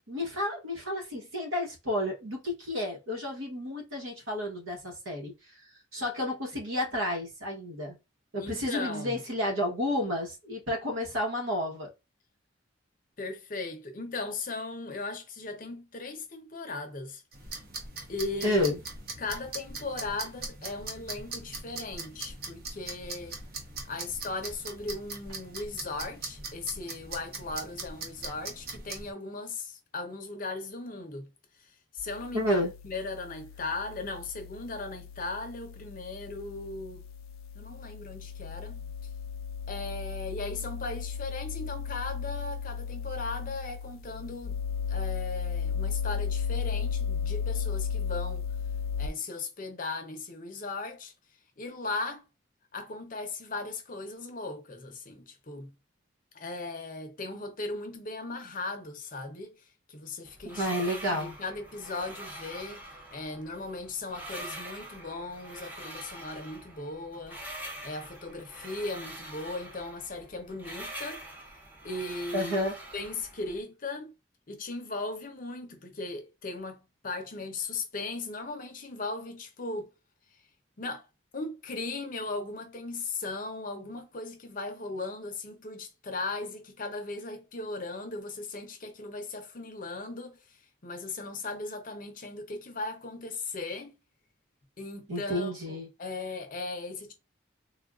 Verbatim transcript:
Me fala, me fala assim, sem dar spoiler, do que que é? Eu já ouvi muita gente falando dessa série, só que eu não consegui ir atrás ainda. Eu preciso me Então, desvencilhar de algumas e para começar uma nova. perfeito. Então, são, eu acho que já tem três temporadas. E Eu. cada temporada é um elenco diferente, porque a história é sobre um resort. Esse White Lotus é um resort que tem em algumas, alguns lugares do mundo. Se eu não me engano, o Hum. primeiro era na Itália. Não, o segundo era na Itália, o primeiro. Eu não lembro onde que era. É, e aí são países diferentes, então cada, cada temporada é contando é, uma história diferente de pessoas que vão é, se hospedar nesse resort. E lá acontece várias coisas loucas, assim, tipo, é, tem um roteiro muito bem amarrado, sabe? Que você fica em Ah, é choque legal. em cada episódio vê. É, normalmente são atores muito bons, a trilha sonora é muito boa, é, a fotografia é muito boa, então é uma série que é bonita e Aham. bem escrita e te envolve muito, porque tem uma parte meio de suspense, normalmente envolve, tipo, não, um crime ou alguma tensão, alguma coisa que vai rolando assim por detrás e que cada vez vai piorando, e você sente que aquilo vai se afunilando, mas você não sabe exatamente ainda o que que vai acontecer. Então, Entendi. é, é esse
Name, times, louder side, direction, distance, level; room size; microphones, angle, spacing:
voice 1, 0.1-5.3 5.9-8.0 8.3-11.9 18.4-18.8 32.3-32.7 60.5-61.3 72.3-72.7 95.1-95.9, left 1 dB, 80° right, 1.1 m, -31 dB
voice 2, 8.4-9.2 13.2-17.2 18.1-18.8 19.2-23.4 23.8-31.3 31.6-32.6 32.8-37.1 37.5-38.8 39.7-44.6 44.9-48.5 49.0-51.1 51.6-52.2 52.7-55.7 56.3-60.8 61.0-62.9 63.1-67.4 67.8-71.2 71.8-72.6 72.9-74.1 74.5-79.9 80.8-81.1 81.3-90.4 90.8-94.0 94.8-97.1, left 3 dB, 45° left, 0.6 m, -37 dB
Kitchen timer - ticking and ringing, 17.3-29.1, right 3 dB, 50° right, 0.8 m, -41 dB
sound 1, 32.0-49.1, left 7 dB, 85° left, 0.4 m, -35 dB
sound 2, 60.3-73.6, right 1 dB, 10° right, 0.6 m, -44 dB
3.3 x 2.3 x 2.4 m
head